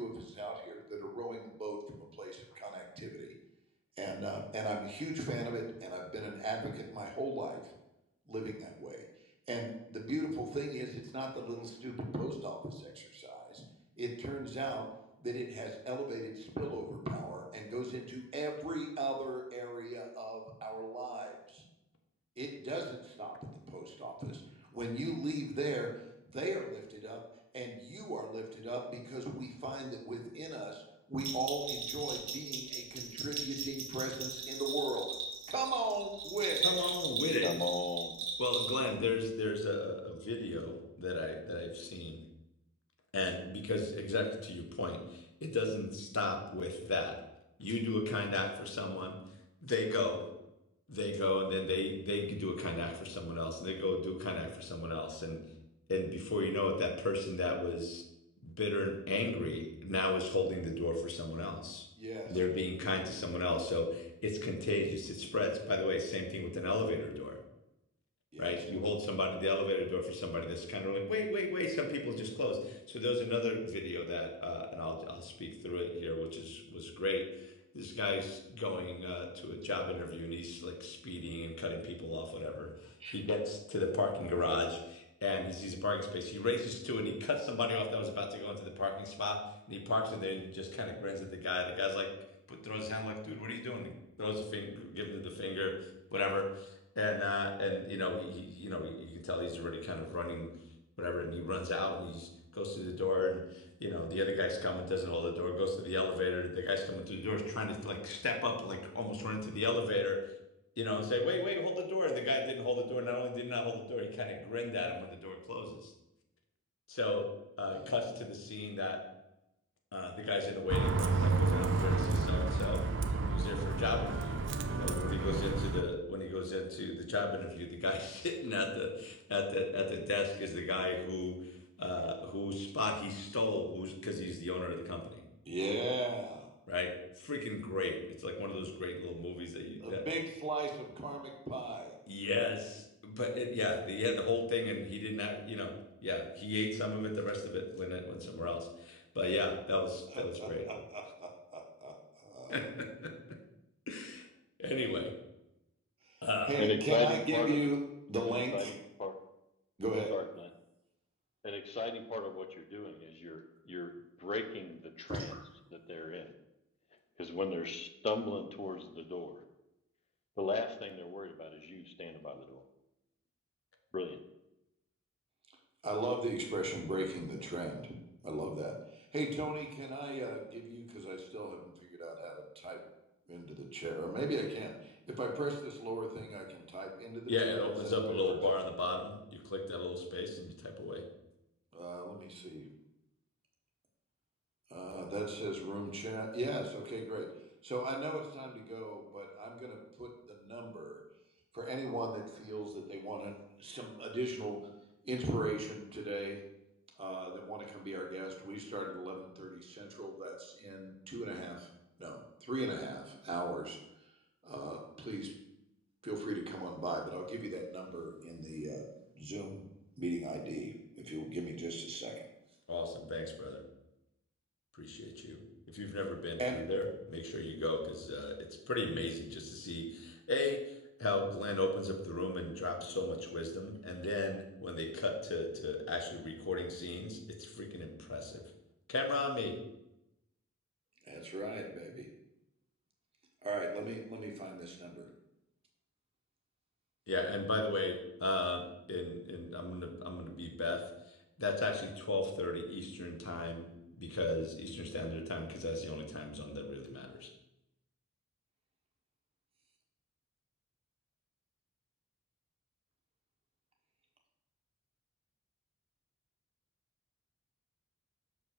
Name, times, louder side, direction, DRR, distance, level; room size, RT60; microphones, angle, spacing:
voice 1, 0.0-3.3 4.0-7.7 8.3-9.0 9.5-13.6 14.0-14.8 15.2-21.6 22.4-23.3 23.7-25.9 26.3-27.2 27.5-30.8 31.1-35.1 35.5-36.7 62.0-62.4 68.3-68.5 83.0-83.1 117.7-117.9 135.5-136.5 139.8-141.9 150.1-152.7 156.1-157.8 158.1-158.7 159.8-160.1 165.1-165.4 175.8-177.9 178.2-182.8 183.3-187.7 188.0-188.4 191.7-192.6 194.7-197.3 197.6-201.0 201.5-203.3 203.6-204.6 205.0-206.4 207.0-211.7 212.0-213.8 214.4-215.3 216.0-218.9 219.2-219.6 220.0-222.2 226.4-226.6 241.0-242.1 243.4-245.1, right 1 dB, 25° right, 2 dB, 1.2 m, -39 dB
Bell, 31.2-39.1, right 6 dB, 80° right, 1.8 m, -38 dB
voice 2, 36.6-37.5 38.4-42.2 43.1-47.2 47.6-49.2 49.6-50.3 50.9-55.4 55.9-58.0 58.4-61.9 62.3-67.4 68.4-89.4 89.7-92.1 92.5-95.7 96.1-100.5 101.0-110.3 110.8-115.9 116.9-117.3 117.6-119.0 119.9-122.8 123.3-124.4 124.8-135.2 136.7-136.9 137.2-140.0 142.1-145.7 146.0-150.6 152.5-153.1 153.9-154.3 154.6-155.1 156.2-156.5 187.3-191.0 222.7-223.6 224.8-225.4 225.7-228.4 228.7-238.4 238.9-239.5 247.1-250.8 251.4-253.7 254.0-257.3, left 2 dB, 75° left, 4 dB, 1.3 m, -35 dB
voice 3, 37.4-38.1 156.6-157.6 158.5-159.1 160.1-160.5 161.4-163.9 164.2-165.3 165.9-166.3 167.2-169.4 170.4-172.6 173.9-174.2, left 3 dB, 30° left, 9 dB, 0.6 m, -37 dB
Bus, 120.7-125.8, right 3 dB, 60° right, 0.6 m, -31 dB
6.2 x 5.2 x 6.6 m, 0.86 s
head